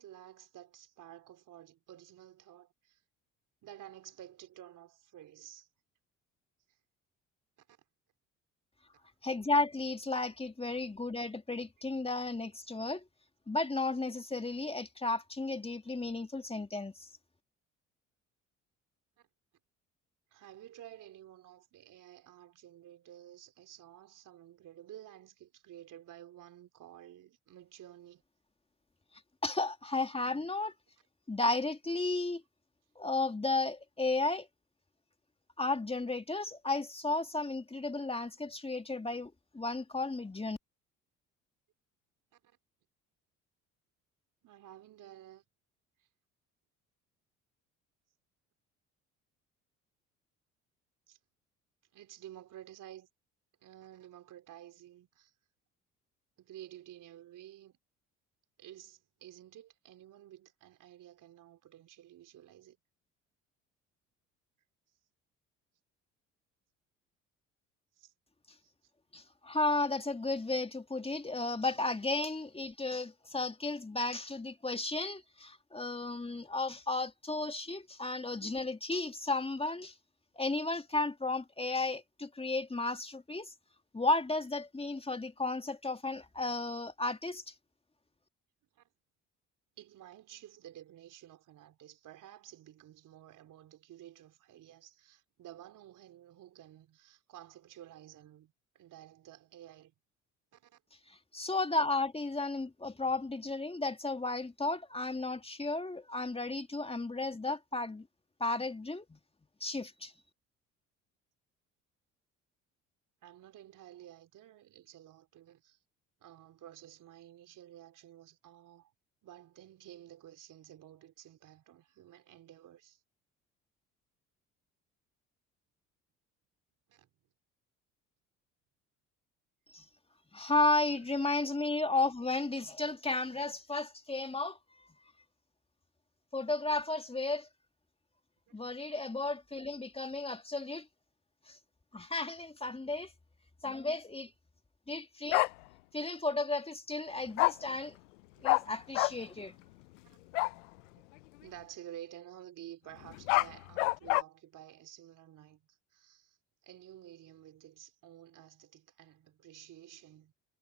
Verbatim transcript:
lacks that spark of orig- original thought, that unexpected turn of phrase. Exactly, it's like it very good at predicting the next word, but not necessarily at crafting a deeply meaningful sentence. Have you tried any one of the A I art generators? I saw some incredible landscapes created by one called Midjourney. I have not directly of the A I art generators. I saw some incredible landscapes created by one called Midjourney. I haven't uh, it's democratized uh, democratizing creativity in a way, is isn't it? Anyone with an idea can now potentially visualize it. Huh, that's a good way to put it. Uh, but again, it uh, circles back to the question um, of authorship and originality. If someone, anyone can prompt A I to create masterpiece, what does that mean for the concept of an uh, artist? It might shift the definition of an artist. Perhaps it becomes more about the curator of ideas, the one who can, who can conceptualize and direct the A I. So the art is an a prompt engineering. That's a wild thought. I'm not sure I'm ready to embrace the pag- paradigm shift. I'm not entirely either. It's a lot to uh, process. My initial reaction was awe, but then came the questions about its impact on human endeavors. Hi, it reminds me of when digital cameras first came out. Photographers were worried about film becoming obsolete, and in some days, some ways, it did film. Film photography still exists and is appreciated. That's a great analogy. Perhaps A I art will occupy a similar niche, a new medium with its own aesthetic and appreciation.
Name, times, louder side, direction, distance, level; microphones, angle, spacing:
voice 1, 0.0-3.0 3.6-5.7 7.7-7.8 19.2-19.3 20.3-28.2 42.3-42.6 44.4-45.4 51.1-51.2 51.9-53.1 53.6-55.3 56.4-57.8 58.6-62.8 68.0-68.1 68.6-68.7 77.7-77.8 88.7-88.9 89.8-99.9 100.5-100.8 113.2-115.8 116.2-118.9 119.2-123.0 126.9-127.1 131.0-131.1 138.5-138.6 148.3-148.5 150.0-150.2 150.9-151.1 151.4-156.4 156.6-160.3, right 12 dB, 60° right, 4.4 m, -52 dB
voice 2, 9.2-13.0 13.5-17.1 29.4-30.7 31.3-32.4 33.0-34.5 35.6-40.6 69.1-79.9 80.4-83.5 83.9-87.5 101.3-108.1 108.4-109.2 109.6-110.1 129.7-129.8 130.3-134.9 136.3-137.5 138.5-140.9 141.5-141.6 141.9-143.1 143.6-144.3 144.9-145.5 145.9-148.0 148.4-149.5, left 2 dB, 15° left, 2.1 m, -33 dB
Bark, 145.3-145.5 147.4-147.5 148.4-148.6 148.9-149.1 150.3-150.5 153.0-154.2, left 23 dB, 85° left, 0.7 m, -26 dB
hypercardioid pair, 60°, 36 cm